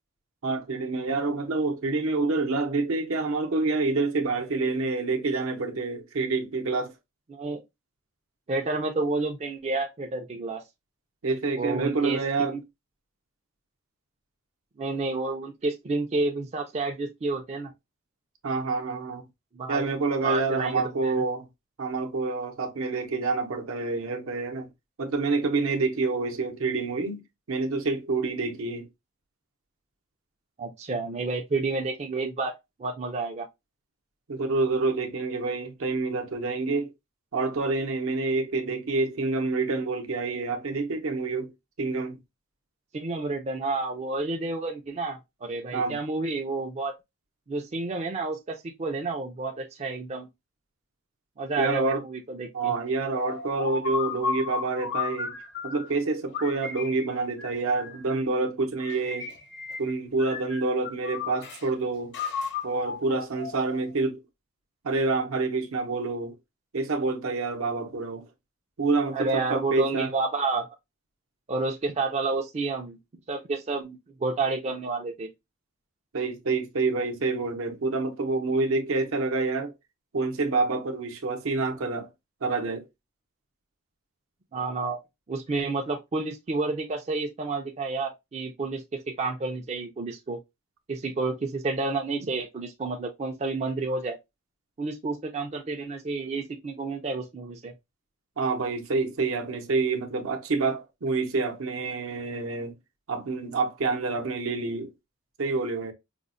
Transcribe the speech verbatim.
हाँ three D में यार, वो मतलब वो थ्री डी में उधर ग्लास देते हैं क्या हमारे को, यार इधर से बाहर से लेने लेके जाने पड़ते हैं थ्री डी के ग्लास? नहीं, थिएटर में तो वो लोग देंगे यार, थिएटर की क्लास। ऐसे है क्या? वो मेरे को उनके लगा यार। स्क्रीन, नहीं नहीं, वो उनके स्क्रीन के हिसाब से एडजस्ट किए होते हैं ना। हाँ हाँ हाँ हाँ। यार बाहर मेरे को लगा बाहर यार से लाएंगे हमारे तो को फिर। हमारे को साथ में लेके जाना पड़ता है, ऐसा है ना? मतलब मैंने कभी नहीं देखी हो वैसे थ्री डी मूवी, मैंने तो सिर्फ टू डी देखी है। अच्छा नहीं भाई, थ्री डी में देखेंगे एक बार, बहुत मजा आएगा। जरूर जरूर देखेंगे भाई, टाइम मिला तो जाएंगे। और तो और ये नहीं, मैंने एक देखी है सिंघम रिटर्न बोल के आई है, आपने देखी क्या मूवी सिंघम? सिंघम रिटर्न, हाँ वो अजय देवगन की ना। अरे भाई क्या हाँ मूवी वो, बहुत। जो सिंघम है ना, उसका सीक्वल है ना, वो बहुत अच्छा है एकदम। मजा आ यार, गया भाई और मूवी को देख के। हाँ यार, और तो और वो जो डोंगी बाबा रहता है, मतलब पैसे सबको यार डोंगी बना देता है यार, धन दौलत कुछ नहीं है, तुम पूरा धन दौलत मेरे पास छोड़ दो और पूरा संसार में सिर्फ हरे राम हरे कृष्णा बोलो, ऐसा बोलता है यार बाबा पूरा वो, पूरा मतलब अरे सबका यार वो पैसा। डोंगी बाबा और उसके साथ वाला वो सीएम, सब के सब घोटाले करने वाले थे। सही सही सही भाई, सही बोल रहे हैं। पूरा मतलब वो मूवी देख के ऐसा लगा यार, कौन से बाबा पर विश्वास ही ना करा करा जाए। हाँ ना। उसमें मतलब पुलिस की वर्दी का सही इस्तेमाल दिखा है यार, कि पुलिस कैसे काम करनी चाहिए, पुलिस को किसी को किसी से डरना नहीं चाहिए, पुलिस को मतलब कौन सा भी मंत्री हो जाए, पुलिस को उसका काम करते रहना चाहिए, ये सीखने को मिलता है उस मूवी से। हाँ भाई, सही सही, आपने सही मतलब अच्छी बात हुई से आपने आप, आपके अंदर आपने ले ली, सही बोले भाई।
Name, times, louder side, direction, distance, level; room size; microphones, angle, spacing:
voice 1, 0.4-6.9 11.2-12.5 18.4-19.2 19.7-21.5 21.8-24.7 25.0-27.2 27.5-28.9 34.3-36.9 37.3-41.5 41.8-42.2 45.7-46.0 51.6-52.0 52.5-55.3 55.6-59.3 59.8-62.2 62.6-64.2 64.8-66.4 66.7-68.2 68.8-70.1 76.1-79.7 80.1-82.1 82.4-82.8 98.4-102.7 103.1-104.9 105.4-105.9, right 3 dB, 70° right, 0.7 m, -27 dB
voice 2, 7.3-7.6 8.5-10.6 11.6-12.2 12.5-12.6 14.8-17.7 19.5-19.8 20.2-21.2 30.6-32.5 32.8-33.5 42.9-46.9 47.5-50.3 51.4-52.7 69.1-70.7 71.5-73.0 73.3-75.3 84.5-85.0 85.3-90.4 90.9-94.2 94.8-97.7, right 3 dB, 30° right, 0.4 m, -30 dB
sound 1, 53.1-55.9 56.3-58.1 58.8-59.9 60.2-61.6 62.1-63.9, left 5 dB, 55° left, 0.7 m, -34 dB
5.0 x 2.1 x 2.5 m
head